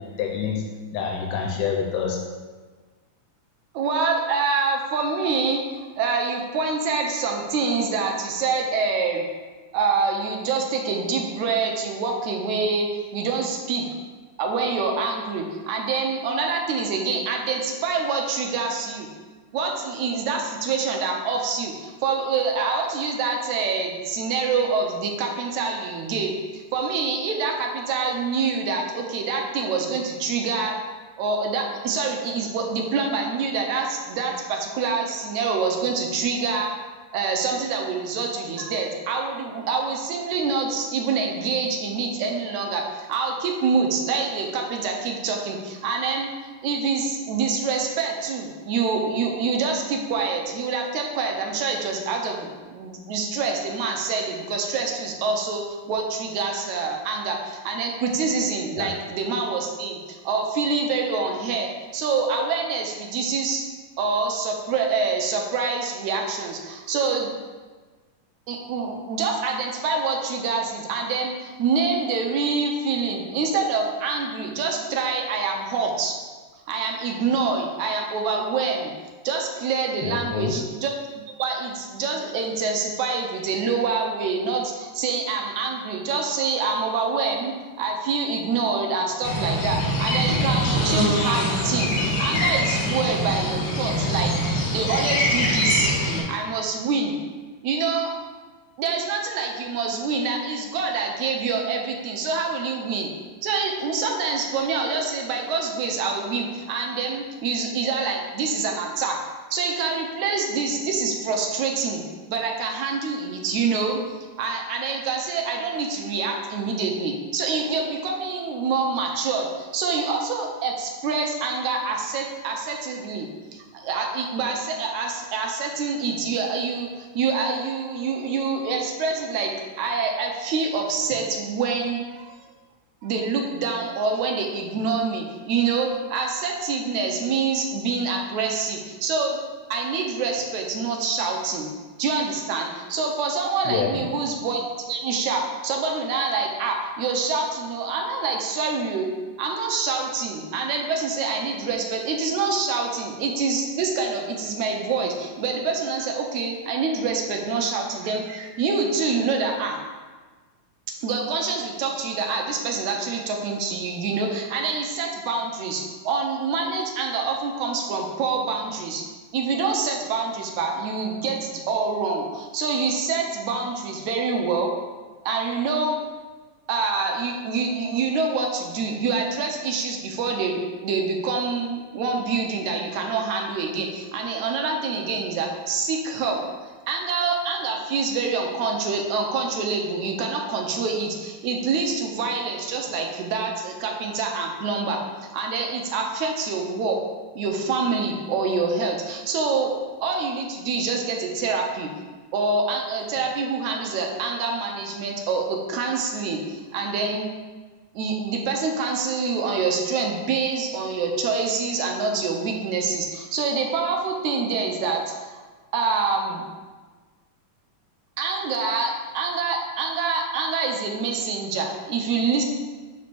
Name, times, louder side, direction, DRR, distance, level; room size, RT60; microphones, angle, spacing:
voice 1, 0.0-2.3 58.8-58.9 80.0-80.6 143.7-144.1, left 6 dB, 90° left, 1 dB, 2.2 m, -27 dB
voice 2, 3.7-9.3 9.7-13.9 14.4-19.1 19.5-26.3 26.7-30.8 31.2-36.7 37.1-63.6 64.0-67.3 68.5-76.2 76.7-78.9 79.2-80.9 81.3-94.4 94.7-95.9 96.3-97.2 97.6-98.1 98.8-103.1 103.4-109.2 109.5-112.0 112.3-114.0 114.4-132.3 133.0-139.4 139.7-141.7 142.0-144.6 144.9-149.1 149.4-159.8 161.0-169.0 169.3-174.7 175.3-176.0 176.7-186.4 186.9-197.0 197.4-199.7 200.0-201.9 202.3-207.3 208.0-215.4 215.7-216.5 218.2-222.4, right 4 dB, 75° right, 1 dB, 2.0 m, -26 dB
sound 1, 89.2-96.2, equal, 60° left, 2.3 m, -23 dB
5.1 x 4.3 x 6.1 m, 1.4 s
omnidirectional pair, 3.7 m